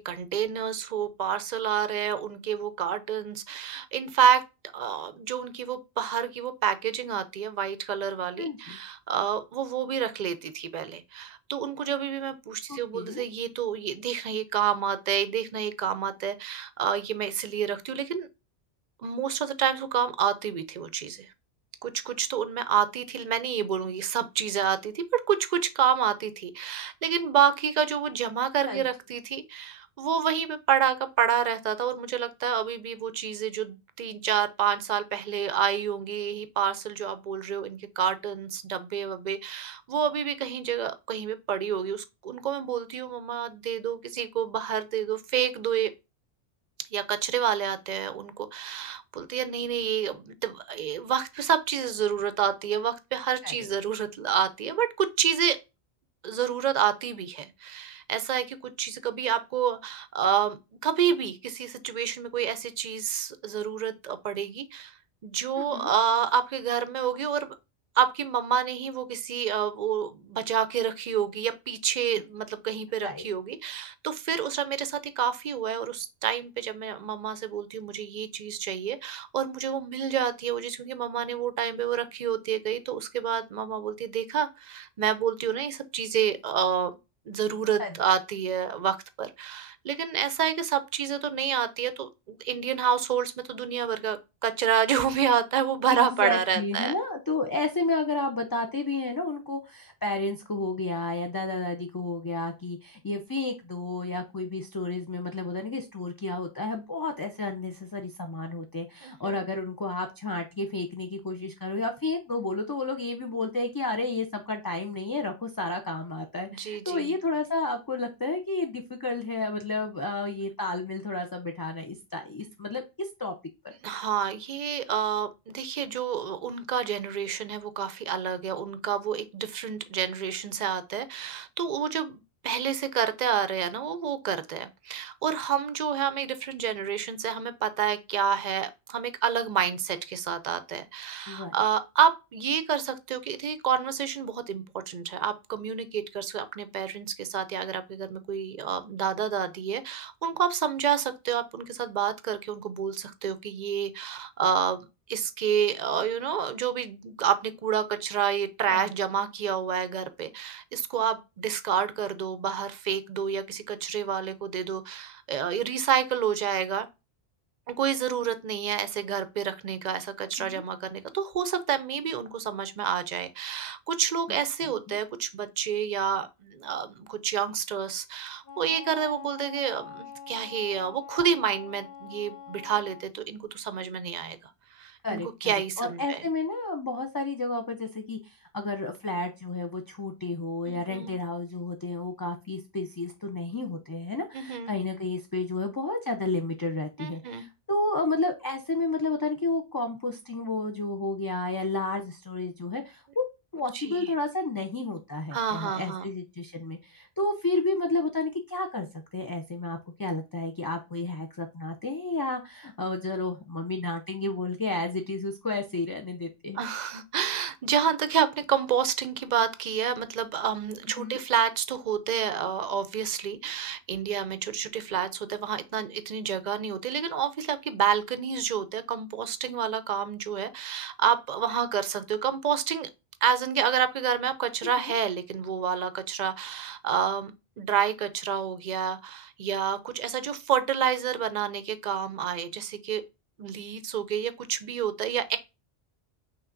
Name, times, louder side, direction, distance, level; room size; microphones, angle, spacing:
voice 1, 0.0-4.4 4.7-18.3 19.0-21.3 21.8-45.9 46.9-55.6 56.2-60.6 60.8-64.9 65.2-67.5 68.0-86.9 87.3-97.0 109.0-109.4 116.5-117.1 123.8-132.2 132.4-154.8 155.1-166.9 167.7-186.2 190.7-191.1 194.3-194.7 197.0-197.4 203.7-204.1 205.3-206.1 216.5-232.9 233.2-237.3 237.6-243.0 243.4-245.4, right 8 dB, 55° right, 0.5 m, -28 dB
voice 2, 8.4-8.8 12.7-13.2 28.7-28.8 53.4-53.5 65.6-65.9 73.0-73.3 87.8-87.9 95.9-123.3 123.6-123.7 141.3-141.5 158.7-158.9 170.4-170.6 174.3-174.4 174.9-175.0 185.0-203.2 203.5-208.9 209.1-216.6 221.0-221.2 234.8-234.9, left 3 dB, 35° left, 0.3 m, -31 dB
Wind instrument woodwind instrument, 178.4-183.0, left 8 dB, 65° left, 2.3 m, -44 dB
5.7 x 3.3 x 2.4 m
omnidirectional pair, 1.1 m